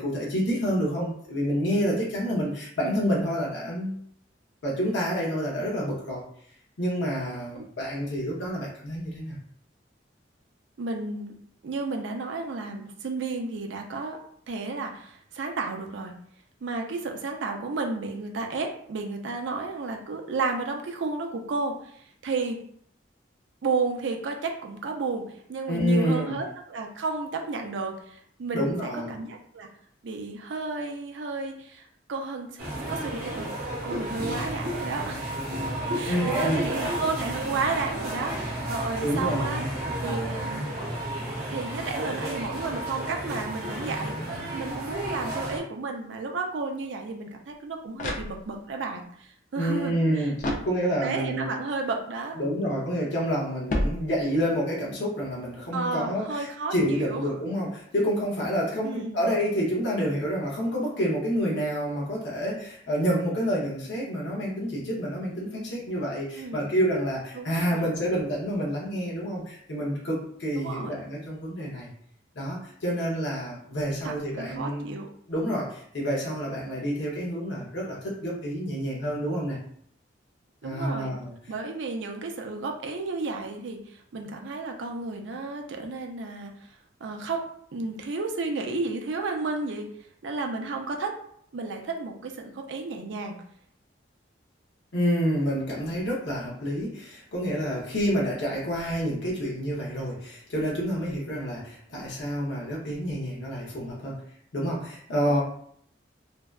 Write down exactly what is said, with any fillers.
cụ thể chi tiết hơn được hông? Tại vì mình nghe là chắc chắn là mình bản thân mình thôi là đã và chúng ta ở đây thôi là đã rất là bực rồi, nhưng mà bạn thì lúc đó là bạn cảm thấy như thế nào? Mình như mình đã nói rằng là sinh viên thì đã có thể là sáng tạo được rồi, mà cái sự sáng tạo của mình bị người ta ép, bị người ta nói rằng là cứ làm vào trong cái khuôn đó của cô. Thì buồn thì có chắc cũng có buồn, nhưng mà nhiều hơn hết Ừm. tức là không chấp nhận được, mình Đúng sẽ có rồi. cảm giác là bị hơi hơi cô hơn s có suy nghĩ là cô bị hơi quá đáng rồi đó. Có suy nghĩ là cô này hơi quá đáng rồi đó. Rồi Đúng xong rồi. á thì thì nó để lại cho mỗi người một phong cách mà mình vẫn vậy, mình hông muốn làm theo ý của mình, mà lúc đó cô như vậy thì mình cảm thấy nó cũng hơi bị bực bực đó bạn. Ừm, có nghĩa Thực là tế thì nó mình vẫn hơi bực đó. đúng rồi, có nghĩa là trong lòng mình cũng dậy lên một cái cảm xúc rằng là mình không Ờ, có hơi khó chịu chịu. đựng được, đúng hông? Chứ cũng không phải là không Ừm. ở đây thì chúng ta đều hiểu rằng là không có bất kỳ một cái người nào mà có thể, ờ, nhận một cái lời nhận xét mà nó mang tính chỉ trích, mà nó mang tính phán xét như vậy, mà Ừm, kêu rằng là, đúng à, rồi. mình sẽ bình tĩnh và mình lắng nghe, đúng hông? Thì mình cực kỳ Đúng hiểu rồi. bạn ở trong vấn đề này. Đó, cho nên là về Thật sau thì sự khó bạn chịu. đúng rồi, thì về sau là bạn lại đi theo cái hướng là rất là thích góp ý nhẹ nhàng hơn, đúng hông nè? Đúng rồi, À. bởi vì những cái sự góp ý như vậy thì mình cảm thấy là con người nó trở nên là, ờ, không ừm, thiếu suy nghĩ vậy, thiếu văn minh vậy, nên là mình hông có thích, mình lại thích một cái sự góp ý nhẹ nhàng. Ừm, mình cảm thấy rất là hợp lý. Có nghĩa là khi mà đã trải qua những cái chuyện như vậy rồi, cho nên chúng ta mới hiểu rằng là tại sao mà góp ý nhẹ nhàng nó lại phù hợp hơn, đúng hông? Ờ.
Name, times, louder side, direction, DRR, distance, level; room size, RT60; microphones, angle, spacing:
voice 1, 0.0-3.9 4.6-6.2 6.8-9.4 25.7-26.3 28.5-29.1 36.1-36.7 39.0-39.7 49.6-51.5 52.4-71.9 72.4-74.9 75.3-79.6 80.6-81.3 94.9-104.2 104.5-105.4, equal, 70° left, -4 dB, 0.7 m, -28 dB
voice 2, 10.8-11.3 11.6-14.2 14.5-16.1 16.6-22.6 23.6-29.7 30.0-33.5 33.8-35.3 35.9-39.6 40.0-40.7 41.5-44.1 44.5-49.9 51.0-52.4 55.7-57.3 58.8-59.2 66.4-66.7 67.3-67.9 70.5-71.0 74.0-75.1 80.6-81.1 81.5-86.5 87.0-87.5 87.7-89.9 90.2-91.1 91.5-93.3 105.3-105.4, right 3 dB, 80° right, 3 dB, 0.4 m, -32 dB
sound 1, 32.6-45.6, right 1 dB, 55° right, 0.8 m, -32 dB
sound 2, 47.6-48.8 50.4-51.3 53.7-54.6, left 1 dB, 45° left, 0.3 m, -32 dB
2.6 x 2.2 x 2.3 m, 0.64 s
head